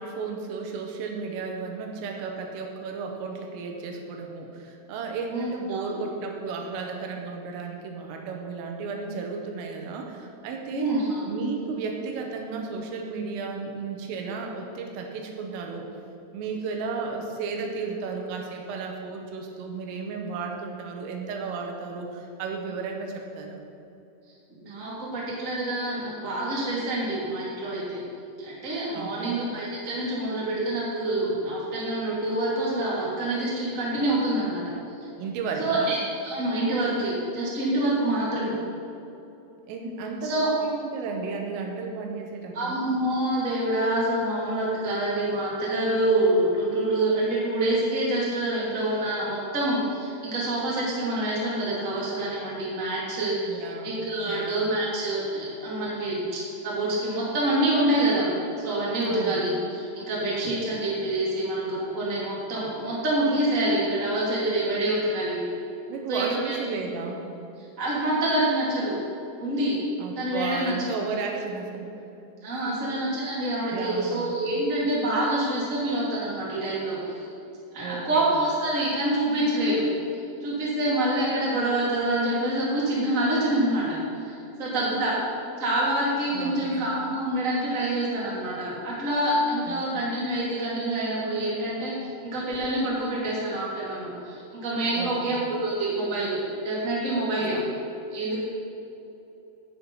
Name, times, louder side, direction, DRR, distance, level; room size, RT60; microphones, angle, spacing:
voice 1, 0.0-11.0 11.3-15.8 16.3-23.6 29.0-29.5 35.2-35.9 39.7-42.8 53.5-53.9 54.3-54.6 59.1-59.5 65.9-67.2 70.0-71.9 72.5-72.8 73.7-74.4 77.8-78.3 86.3-86.8 89.7-89.8 94.9-95.4 97.4-97.7, right 4 dB, 85° right, 2 dB, 3.7 m, -34 dB
voice 2, 5.3-5.9 10.7-11.2 24.6-28.0 28.4-34.7 35.6-36.0 36.2-38.5 40.2-40.5 42.5-58.3 58.6-65.4 66.1-66.6 67.8-69.0 69.4-69.8 70.2-70.7 72.4-77.3 77.7-79.9 80.4-85.1 85.6-91.9 92.2-97.6 98.1-98.4, right 1 dB, 20° right, -7 dB, 2.4 m, -26 dB
16.5 x 6.3 x 5.7 m, 2.8 s
omnidirectional pair, 5.7 m